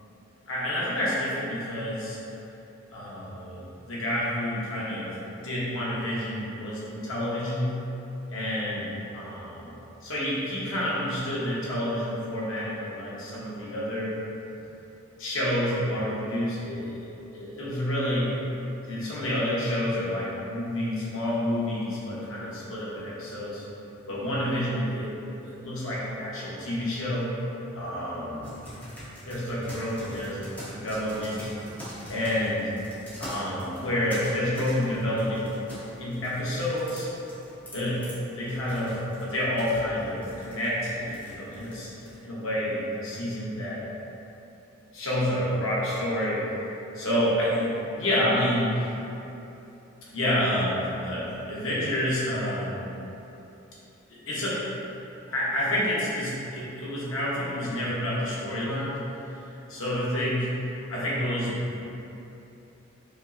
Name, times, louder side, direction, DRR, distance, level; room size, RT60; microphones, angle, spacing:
voice 1, 0.5-2.2 2.9-7.8 8.3-9.8 10.0-14.1 15.2-17.0 17.3-18.3 18.9-23.6 24.1-25.1 25.5-27.3 27.7-28.5 29.3-31.5 32.1-32.7 33.2-35.4 36.0-37.1 37.7-41.9 42.2-43.8 44.9-46.4 46.9-47.7 48.0-48.7 50.1-52.9 54.3-54.6 55.3-59.0 59.7-60.5 60.9-61.8, left 1 dB, 85° left, -7 dB, 0.9 m, -29 dB
sound 1, 28.4-42.2, equal, 10° left, 0.8 m, -43 dB
5.1 x 2.0 x 2.5 m, 3.0 s
head